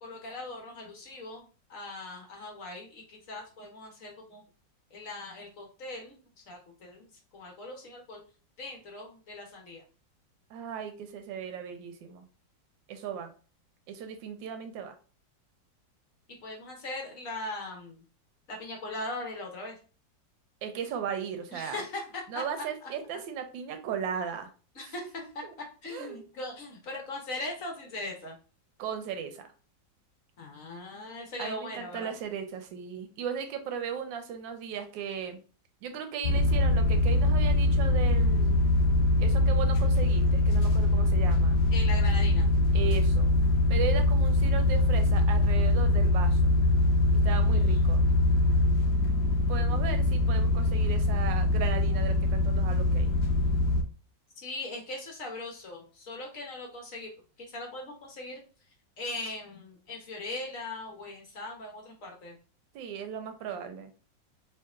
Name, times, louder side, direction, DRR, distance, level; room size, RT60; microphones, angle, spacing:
voice 1, 0.0-4.4 4.9-7.1 7.3-8.2 8.6-9.8 16.4-18.0 18.5-19.8 21.5-22.2 22.8-22.9 24.7-25.4 25.8-28.3 30.4-32.1 41.7-42.5 47.5-47.8 49.6-50.0 54.4-57.1 57.4-58.4 59.0-62.4, left 2 dB, 55° left, 1 dB, 1.1 m, -40 dB
voice 2, 10.5-12.2 12.9-13.3 13.9-15.0 20.6-21.8 22.3-24.5 24.8-25.1 25.4-25.5 25.9-26.2 28.8-29.5 31.4-35.4 35.8-38.7 39.2-41.6 42.7-43.3 43.7-46.5 47.1-48.0 49.5-53.2 62.7-63.9, right 7 dB, 90° right, 8 dB, 1.4 m, -36 dB
sound 1, 36.2-53.8, left 2 dB, 85° left, 1.4 m, -23 dB
4.6 x 2.8 x 2.4 m, 0.37 s
omnidirectional pair, 2.0 m